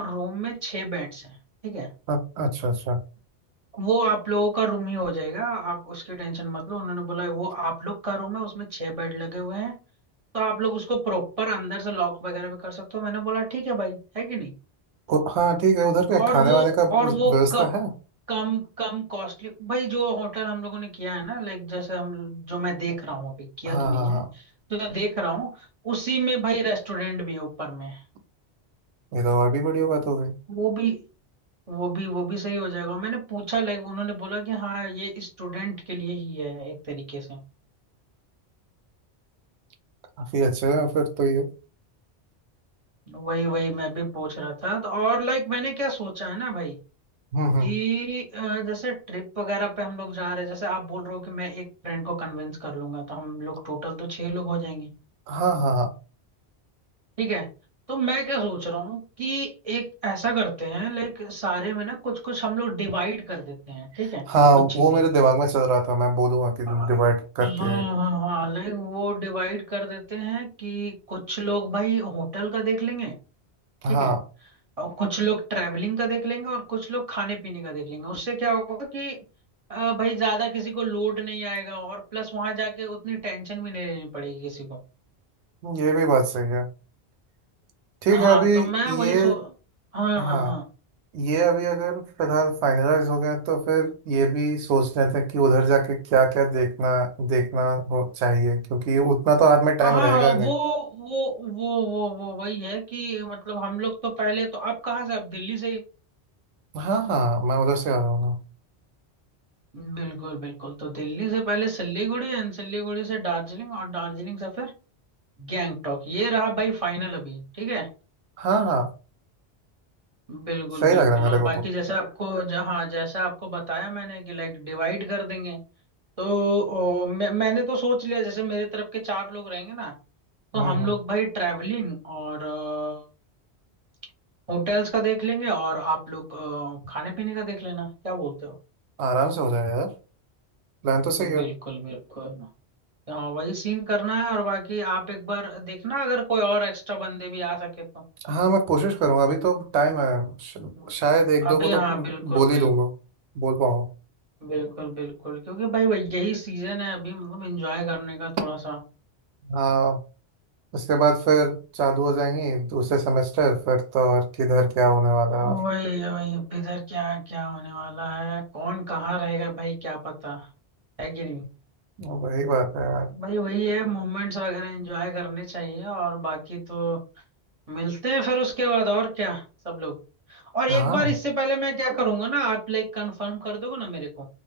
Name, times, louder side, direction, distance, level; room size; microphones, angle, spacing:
voice 1, 0.0-1.4 1.6-1.9 3.8-9.8 10.3-14.5 16.1-17.7 18.3-28.0 30.5-31.0 31.7-37.4 43.1-46.8 47.6-54.9 57.2-57.5 57.9-64.3 64.5-65.0 66.7-67.0 67.4-73.1 73.9-74.1 74.8-79.2 79.7-84.8 88.1-89.5 89.9-90.7 99.8-105.8 109.7-114.7 115.4-117.9 120.3-125.6 126.2-129.9 130.5-133.0 134.5-138.6 141.2-142.5 143.1-147.9 150.7-150.9 151.4-152.7 154.4-158.8 165.3-170.5 171.0-171.4 173.1-177.0 177.7-180.0 180.3-184.3, right 3 dB, 35° right, 0.8 m, -28 dB
voice 2, 2.1-3.0 15.1-17.9 23.7-24.3 29.1-30.3 40.2-41.5 47.3-47.7 55.3-55.9 64.3-67.8 73.8-74.2 85.6-86.7 88.0-89.4 90.2-90.5 91.1-100.5 106.7-108.4 118.4-118.9 120.8-121.5 130.5-130.9 139.0-139.9 140.8-141.5 148.2-152.9 153.4-153.9 159.5-160.0 160.7-165.6 172.0-173.1 180.7-181.1, right 3 dB, 85° right, 0.9 m, -22 dB
2.4 x 2.0 x 3.3 m
omnidirectional pair, 1.1 m